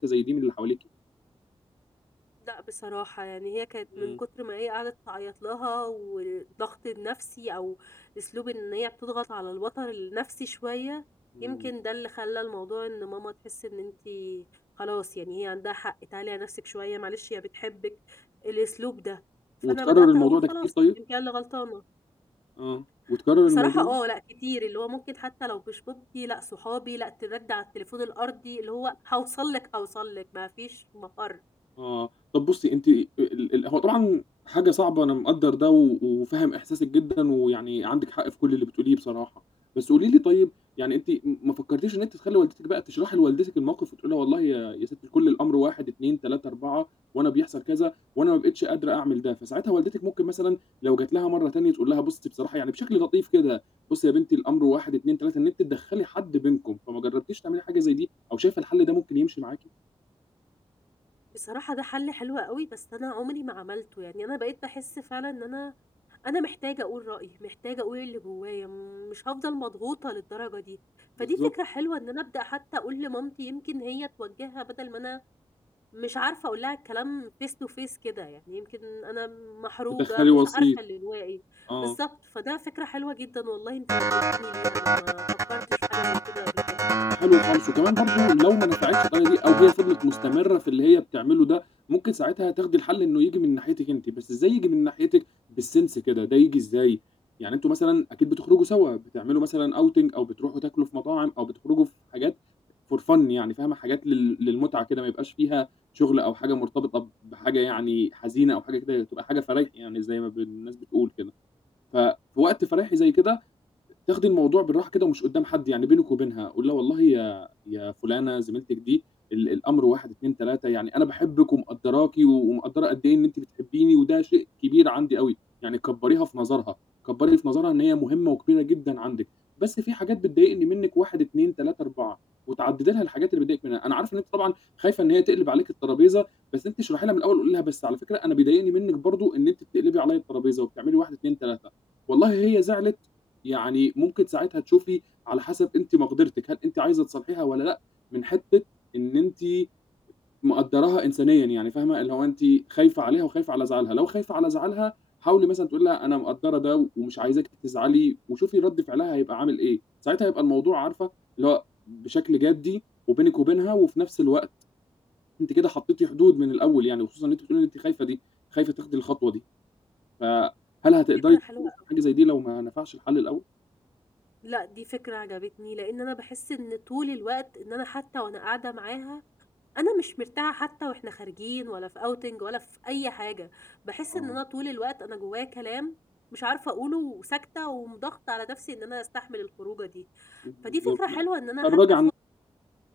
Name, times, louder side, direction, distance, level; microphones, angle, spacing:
voice 1, 0.0-0.8 4.0-4.2 11.4-11.6 19.6-20.9 22.6-23.9 31.8-32.1 32.3-39.3 39.8-40.5 40.8-44.9 45.1-46.9 47.1-53.6 53.9-59.6 71.4-71.5 80.0-80.8 81.7-81.9 87.1-91.6 91.9-95.2 95.6-97.0 97.4-102.3 102.9-105.7 106.0-111.3 111.9-113.4 114.1-119.0 119.3-125.3 125.6-126.7 127.0-129.2 129.6-132.2 132.5-136.3 136.5-141.6 142.1-143.0 143.4-145.0 145.3-147.8 148.1-148.6 148.9-149.7 150.4-154.9 155.2-159.8 160.1-161.1 161.4-162.8 163.1-164.5 165.4-168.2 168.5-169.4 170.2-170.5 170.8-173.4 184.1-184.3 190.4-190.5 190.8-191.0 191.6-192.1, left 4 dB, 70° left, 2.5 m, -22 dB
voice 2, 2.4-11.0 11.4-13.4 13.6-14.5 14.8-19.2 19.7-20.7 21.0-21.8 23.1-23.2 23.4-31.4 61.3-65.7 66.2-70.8 71.2-75.2 75.9-86.9 171.3-171.7 174.4-179.2 179.8-186.0 186.3-191.8 192.1-192.2, left 2 dB, 25° left, 4.0 m, -34 dB
sound 1, 83.9-90.6, right 3 dB, 30° right, 0.5 m, -27 dB
wide cardioid pair, 90°, 11 cm